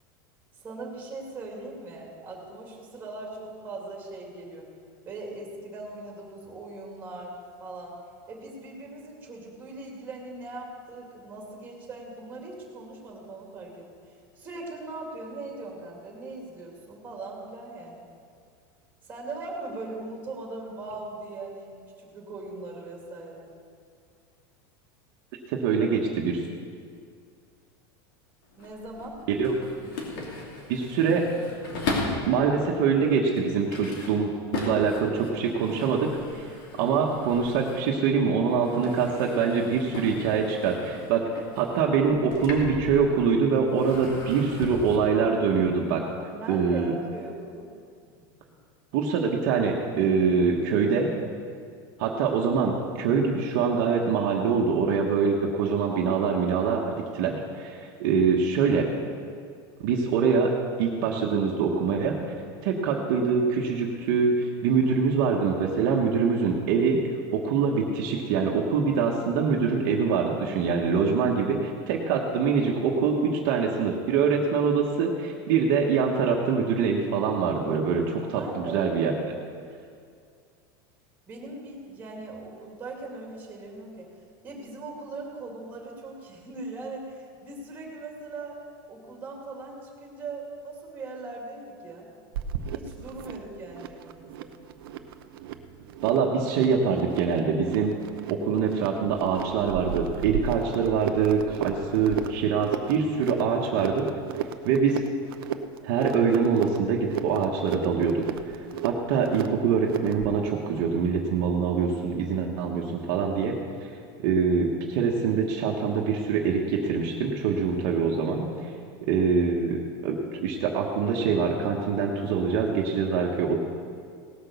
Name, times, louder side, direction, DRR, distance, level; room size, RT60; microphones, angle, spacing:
voice 1, 0.5-4.7 5.0-8.0 8.3-18.1 19.0-23.5 28.6-29.2 46.3-47.7 78.3-78.8 81.3-84.1 84.4-88.6 88.9-92.1 92.7-94.6 103.5-103.6, right 2 dB, 15° right, -1 dB, 2.7 m, -40 dB
voice 2, 25.5-26.5 29.3-29.5 30.7-31.2 32.3-36.1 36.3-36.5 36.8-46.0 46.5-46.9 48.9-51.1 52.0-58.9 59.8-60.5 60.8-62.1 62.6-67.0 67.3-79.1 96.0-98.0 98.3-104.0 104.6-105.0 105.8-108.2 108.8-113.5 113.8-113.9 114.2-118.7 119.0-123.6, right 5 dB, 55° right, -1 dB, 1.3 m, -24 dB
sound 1, 28.4-32.4 33.0-38.2 38.5-43.3 43.7-45.0, left 3 dB, 75° left, 2.7 m, -37 dB
sound 2, 92.3-110.4, right 9 dB, 80° right, 0.8 m, -35 dB
18.0 x 6.0 x 6.8 m, 2.2 s
supercardioid pair, 165°, 12 cm